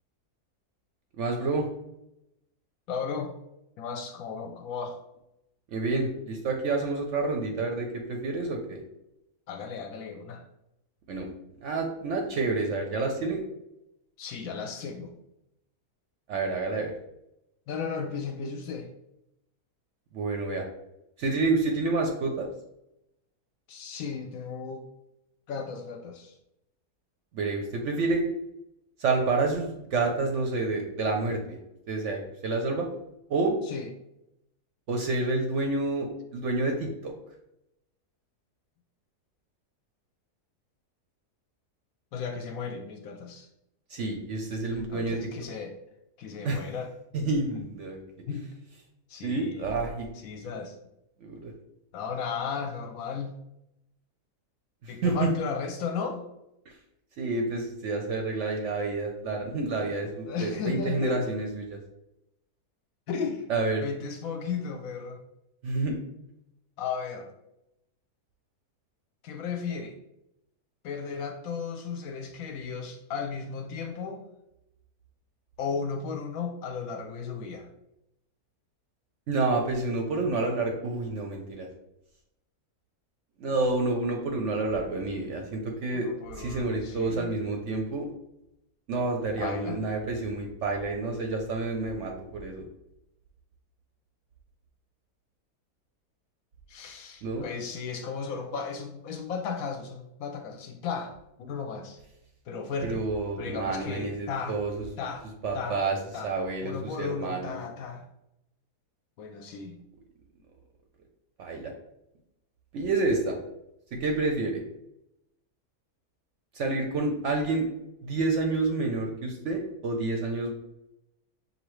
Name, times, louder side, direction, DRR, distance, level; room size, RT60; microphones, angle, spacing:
voice 1, 1.2-1.7 5.7-8.8 11.1-11.3 11.6-13.4 16.3-16.9 20.1-20.6 21.2-22.5 27.3-28.3 29.0-31.6 31.9-32.9 33.3-33.6 34.9-37.1 43.9-45.2 46.4-46.6 47.1-48.0 49.2-50.1 51.2-51.5 54.8-55.3 57.2-61.8 63.5-63.8 65.6-66.0 79.3-81.7 83.4-86.1 86.4-88.1 88.9-92.6 97.2-97.4 102.8-104.9 105.4-106.0 106.2-107.6 111.4-111.7 112.7-113.4 113.9-114.6 116.5-117.7 118.0-120.5, right 3 dB, 65° right, 2 dB, 0.8 m, -29 dB
voice 2, 2.9-3.3 3.8-5.0 9.5-10.4 14.2-15.1 17.7-18.9 23.7-24.9 25.5-26.3 33.6-33.9 42.1-43.5 44.7-45.8 46.2-46.9 48.3-48.5 49.1-49.7 50.1-50.8 51.9-53.4 54.9-56.2 60.3-61.3 63.1-63.5 63.8-65.2 66.8-67.3 69.2-70.0 70.8-74.2 75.6-77.7 85.9-87.3 89.4-89.8 96.7-102.0 102.5-103.0 103.4-104.6 105.0-105.3 105.5-105.8 106.1-106.3 106.6-108.1 109.2-109.8, left 5 dB, 70° left, 5 dB, 0.9 m, -35 dB
5.7 x 2.7 x 3.1 m, 0.85 s
omnidirectional pair, 1.7 m